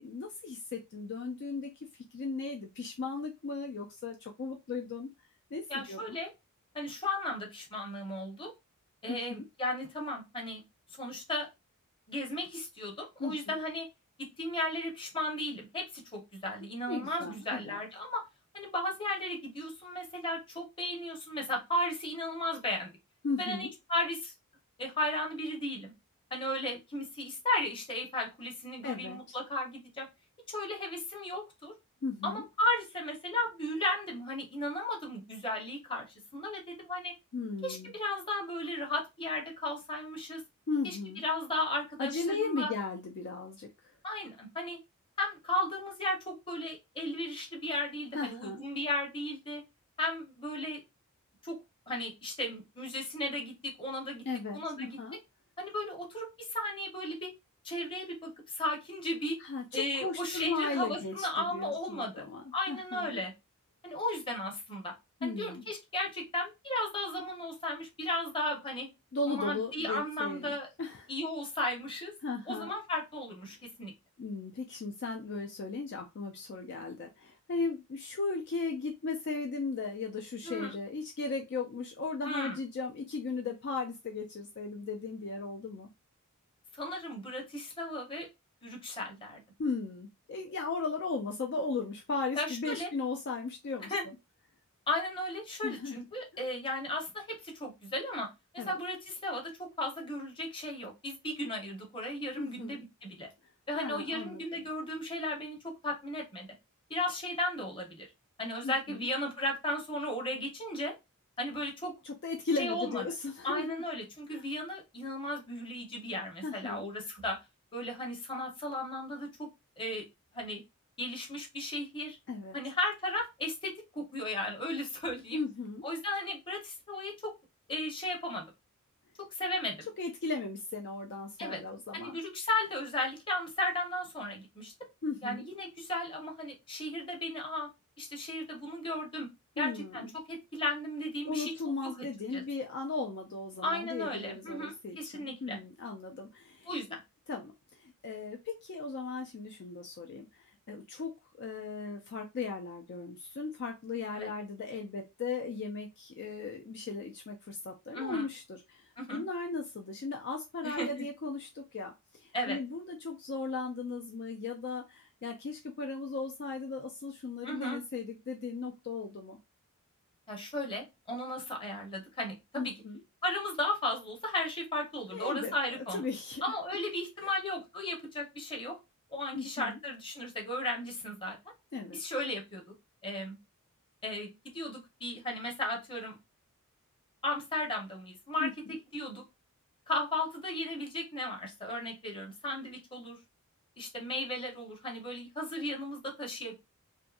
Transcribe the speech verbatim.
Nasıl hissettin? Döndüğündeki fikrin neydi? Pişmanlık mı yoksa çok mu mutluydun? Ne Ya, hissediyordun? şöyle, hani, şu anlamda pişmanlığım oldu. Hı Eee, hı. yani, tamam, hani, sonuçta gezmek istiyordum. Hı O yüzden, hı. hani, gittiğim yerlere pişman değilim. Hepsi çok güzeldi, Ne inanılmaz güzel. Evet. güzellerdi ama, hani, bazı yerlere gidiyorsun mesela, çok beğeniyorsun. Mesela Paris'i inanılmaz beğendik. Hı Ben, hani, hı. hiç Paris, eee, hayranı biri değilim. Hani, öyle kimisi ister ya, işte, Eyfel Kulesi'ni göreyim, Evet. mutlaka gideceğim. Hiç öyle hevesim yoktur Hı hı. ama Paris'e mesela büyülendim. Hani, inanamadım güzelliği karşısında ve dedim, hani, keşke Hımm. biraz daha böyle rahat bir yerde kalsaymışız, Hı keşke hı. biraz daha Aceleye mi arkadaşlarımla. geldi birazcık? Aynen, hani, hem kaldığımız yer çok böyle elverişli bir yer değildi, Hı hani, hı. uygun bir yer değildi. Hem böyle çok, hani, işte, müzesine de gittik, ona da gittik, Evet. buna da Hı hı. gittik. Hani, böyle oturup bir saniye böyle bir çevreye bir bakıp sakince bir, Ha, çok eee, o şehrin koşturmayla havasını geçti alma diyorsun o olmadı. zaman. Hı Aynen hı. öyle. Hani, o yüzden aslında. Hani, diyorum Hımm. keşke gerçekten biraz daha zaman olsaymış, biraz daha, hani, Dolu dolu maddi geçseydin. anlamda iyi olsaymışız, Hı o hı. zaman farklı olurmuş kesinlikle. Imm, peki şimdi sen böyle söyleyince aklıma bir soru geldi. Hani, şu ülkeye gitmeseydim de ya da şu Hı hı. şehre hiç gerek yokmuş, orada Hımm. harcayacağım iki günü de Paris'te geçirseydim dediğin bir yer oldu mu? Sanırım Bratislava ve Brüksel derdim. Hımm. E, ya, oralar olmasa da olurmuş. Paris Ya, bir beş gün şöyle. olsaymış diyor musun? Aynen öyle. Şöyle çünkü, eee, yani, aslında hepsi çok güzel ama mesela Evet. Bratislava'da çok fazla görülecek şey yok. Biz bir gün ayırdık oraya, Hı yarım hı. günde bitti bile ve, hani, o Ha, yarım günde anladım. gördüğüm şeyler beni çok tatmin etmedi. Biraz şeyden de olabilir, hani, Hı özellikle hı. Viyana, Prag'dan sonra oraya geçince, hani, böyle çok Çok da şey etkilemedi olmadı. diyorsun. Aynen öyle. Çünkü Viyana inanılmaz büyüleyici bir yer Hı mesela. hı. Orası da böyle, hani, sanatsal anlamda da çok, eee, hani, gelişmiş bir şehir. Hani, Evet. her taraf estetik kokuyor yani, öyle Hı söyleyeyim. hı. O yüzden, hani, Bratislava'yı çok, eee, şey yapamadım, çok sevemedim. Çok etkilememiş seni oradan sonra Evet, o hani, zaman. Brüksel'de özellikle Amsterdam'dan sonra gitmiştim. Hı hı. Yani, yine güzel ama, hani, şehirde beni, "A, işte, şehirde bunu gördüm, gerçekten Hımm. çok etkilendim." dediğim bir şey çok yok Unutulmaz dediğin açıkçası. bir an olmadı o zaman Aynen öyle. diyebiliriz Hı hı. orası için. Kesinlikle. Hımm, anladım. Bu yüzden. Tamam. Eee, peki o zaman şimdi şunu da sorayım. Eee, çok, eee, farklı yerler görmüşsün. Farklı Evet. yerlerde de elbette yemek, eee, bir şeyler içmek fırsatların Hı hı. olmuştur. Hı hı. Bunlar nasıldı? Şimdi az parayla diye konuştuk ya, hani, Evet. burada çok zorlandınız mı ya da ya keşke paramız olsaydı da asıl Hı şunları hı. deneseydik dediğin nokta oldu mu? Ya, şöyle, onu nasıl ayarladık? Hani, Hı tabii ki hı. paramız daha fazla olsa her şey farklı olurdu. Orası ayrı Elbette, konu. tabii ki. Ama öyle bir ihtimal yoktu. Yapacak bir şey yok. O Hı anki hı. şartları düşünürsek öğrencisin zaten. Biz Evet. şöyle yapıyorduk. Emm, eee, gidiyorduk bir, hani, mesela atıyorum Amsterdam'da mıyız? Hı Markete hı. gidiyorduk. Kahvaltıda yenebilecek ne varsa, örnek veriyorum, sandviç olur, işte, meyveler olur, hani, böyle hazır yanımızda taşıyıp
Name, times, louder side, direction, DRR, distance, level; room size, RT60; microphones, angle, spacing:
voice 1, 0.0-5.1 5.5-6.2 9.1-9.5 13.2-13.4 16.9-17.8 23.2-23.7 28.8-29.4 32.0-32.4 37.3-37.9 40.7-41.2 42.0-43.9 48.1-48.6 54.3-55.2 59.4-62.4 62.7-63.2 65.2-65.7 69.1-70.5 70.8-71.1 72.2-72.8 74.2-85.9 89.6-94.1 95.6-96.0 96.3-96.5 98.6-98.7 102.4-102.8 103.7-104.4 108.6-109.1 112.0-113.7 114.3-114.4 116.4-116.9 122.3-122.6 125.3-125.8 130.0-132.1 135.0-135.4 139.6-140.1 141.2-146.7 147.3-151.1 151.4-169.4 172.6-173.0 175.1-176.4 177.2-177.3 179.3-179.8 181.7-182.0 188.4-188.8, left 4 dB, 50° left, 3 dB, 0.4 m, -37 dB
voice 2, 5.7-6.3 6.7-8.5 9.0-10.6 11.0-11.5 12.1-13.9 14.4-18.2 18.5-22.9 23.4-24.3 24.8-25.9 26.3-30.1 30.5-31.7 32.2-36.1 36.3-37.1 37.6-40.4 40.8-41.0 41.2-42.7 44.0-44.8 45.2-49.6 50.0-50.8 51.4-51.6 51.9-54.2 54.5-55.0 55.6-57.3 57.6-59.4 59.7-62.3 62.5-63.3 63.8-64.9 65.2-68.9 69.3-70.7 71.1-72.1 72.5-73.9 80.4-80.7 82.2-82.6 86.7-88.3 88.6-89.4 92.4-92.9 93.9-94.0 94.9-98.3 98.7-103.3 103.7-106.5 106.9-108.1 108.4-110.9 111.4-111.9 112.6-113.0 113.4-117.4 117.7-119.5 119.8-120.0 120.3-120.6 121.0-122.2 122.5-125.4 125.8-127.3 127.7-128.5 129.3-129.9 131.4-131.6 131.9-134.7 135.2-137.7 138.0-139.3 139.6-141.5 142.0-142.1 142.3-142.4 143.6-145.6 146.7-147.0 154.1-154.3 157.9-158.3 159.0-159.2 160.6-161.0 162.3-162.6 167.4-167.8 170.3-172.7 173.2-176.0 176.4-178.8 179.1-181.4 181.9-182.6 183.0-183.4 184.0-184.3 184.5-186.2 187.2-189.2 189.9-193.2 193.8-196.5, left 1 dB, 25° left, 1 dB, 0.8 m, -35 dB
2.6 x 2.6 x 2.3 m, 0.23 s
head